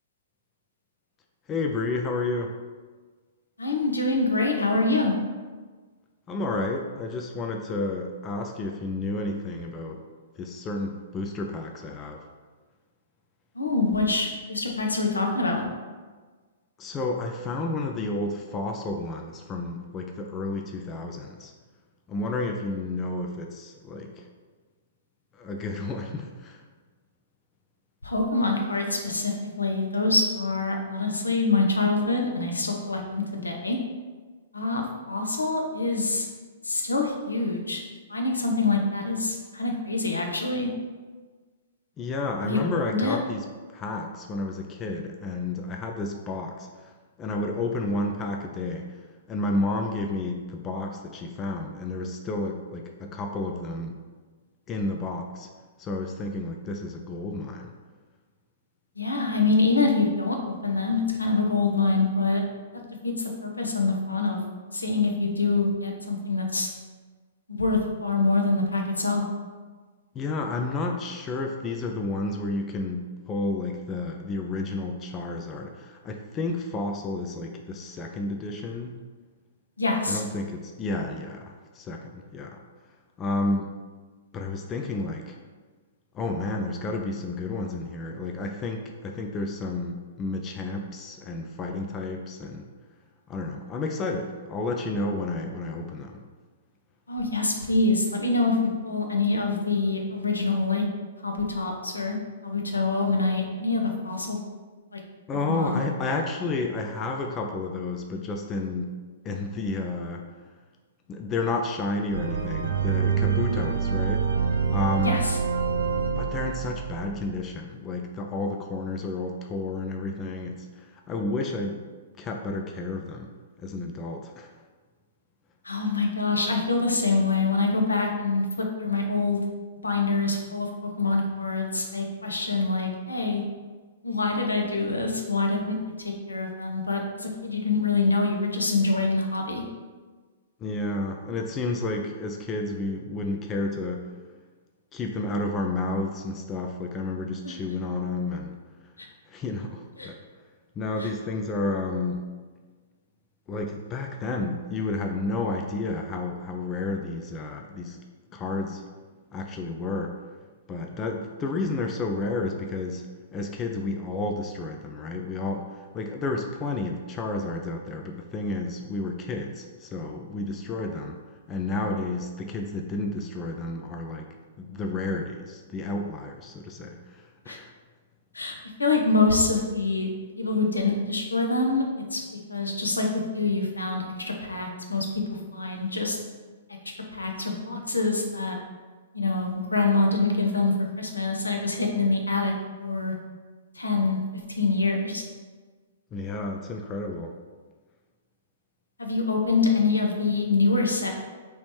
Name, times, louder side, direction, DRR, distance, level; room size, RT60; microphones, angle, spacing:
voice 1, 1.5-2.6 6.3-10.0 10.4-12.2 16.8-21.5 22.1-24.3 25.3-26.6 42.0-49.0 49.3-54.0 54.7-55.5 55.8-57.7 70.1-79.0 80.1-82.6 83.2-83.8 84.3-85.4 86.1-92.7 93.3-96.2 105.3-109.0 109.2-110.3 111.1-114.3 114.7-115.2 116.2-121.8 122.2-123.3 123.6-124.5 140.6-144.2 144.9-148.6 149.3-150.2 150.8-152.3 153.5-158.0 158.3-158.9 159.3-160.2 160.7-171.2 171.5-174.3 174.6-177.7 196.1-197.4, left 2 dB, 20° left, 3 dB, 0.3 m, -31 dB
voice 2, 3.6-5.1 13.5-15.6 28.0-33.8 34.5-36.3 36.6-37.8 38.1-40.7 42.4-42.6 42.9-43.2 59.0-62.4 63.0-64.4 64.7-66.7 67.5-69.3 79.8-80.2 97.1-98.6 98.8-100.9 101.2-102.2 102.4-104.4 104.9-105.0 105.3-105.8 115.0-115.3 125.6-129.4 129.8-133.4 134.0-139.6 147.4-147.5 150.0-150.1 151.0-151.1 177.5-177.6 178.3-180.1 180.4-181.8 182.1-182.2 182.5-186.2 187.1-188.6 189.1-192.5 192.8-193.1 193.8-194.2 194.6-195.2 199.0-201.2, left 3 dB, 75° left, 2 dB, 0.5 m, -25 dB
sound 1, 112.1-117.3, right 6 dB, 65° right, 0.5 m, -26 dB
3.0 x 2.9 x 3.2 m, 1.4 s
figure-of-eight pair, 110°, 0 cm